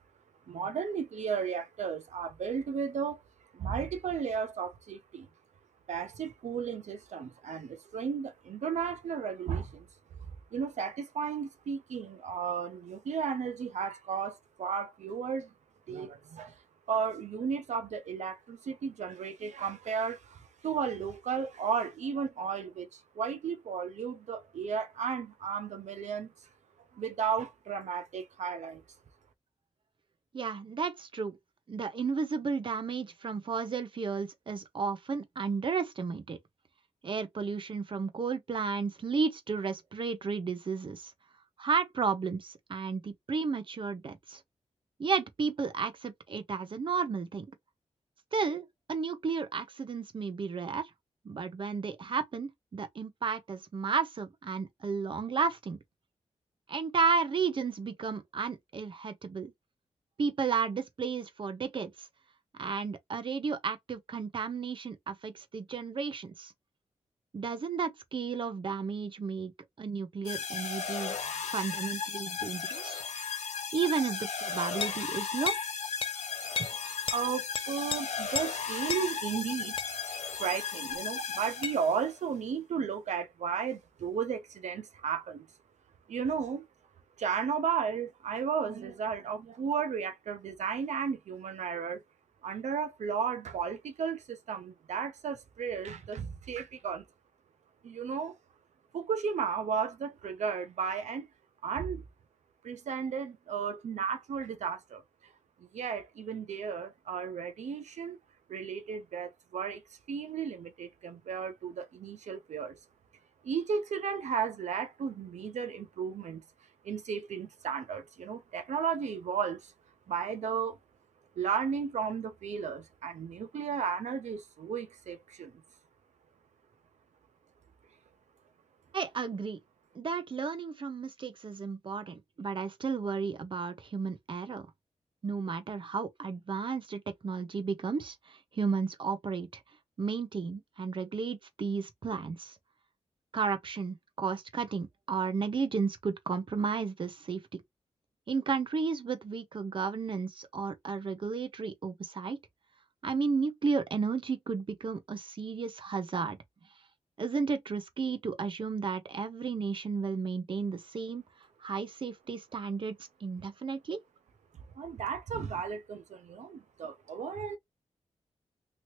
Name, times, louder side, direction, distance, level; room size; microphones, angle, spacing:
voice 1, 0.5-3.2 3.5-5.3 5.9-9.9 10.5-15.5 15.9-16.6 16.9-26.5 26.9-28.8 77.1-80.1 80.4-85.5 86.1-86.7 87.2-92.0 92.4-97.0 97.8-98.4 98.9-101.3 101.6-102.0 102.6-105.3 105.6-108.2 108.5-109.8 110.1-112.8 113.4-116.4 116.8-119.7 120.1-120.8 121.4-125.5 164.8-167.6, right 6 dB, 80° right, 0.6 m, -34 dB
voice 2, 30.3-31.4 31.7-36.4 37.0-41.1 41.6-44.4 45.0-47.5 48.3-50.9 51.2-55.8 56.7-59.5 60.2-62.1 62.6-66.5 67.3-69.5 69.8-71.2 71.4-73.0 73.7-75.6 76.6-76.7 128.9-129.6 129.9-134.7 135.2-139.6 140.0-142.6 143.3-147.4 148.3-152.4 153.0-156.4 157.2-161.2 161.6-163.0 163.2-164.0, right 5 dB, 45° right, 0.7 m, -33 dB
sound 1, 70.2-82.1, left 6 dB, 75° left, 1.0 m, -36 dB
sound 2, 74.8-75.0 75.5-75.7 76.0-76.2 76.6-76.8 77.1-77.2 77.6-78.0 78.4-78.5 78.9-79.1 79.8-79.9 81.6-81.8, left 6 dB, 50° left, 0.3 m, -33 dB
2.9 x 2.8 x 3.0 m
wide cardioid pair, 115°, 12 cm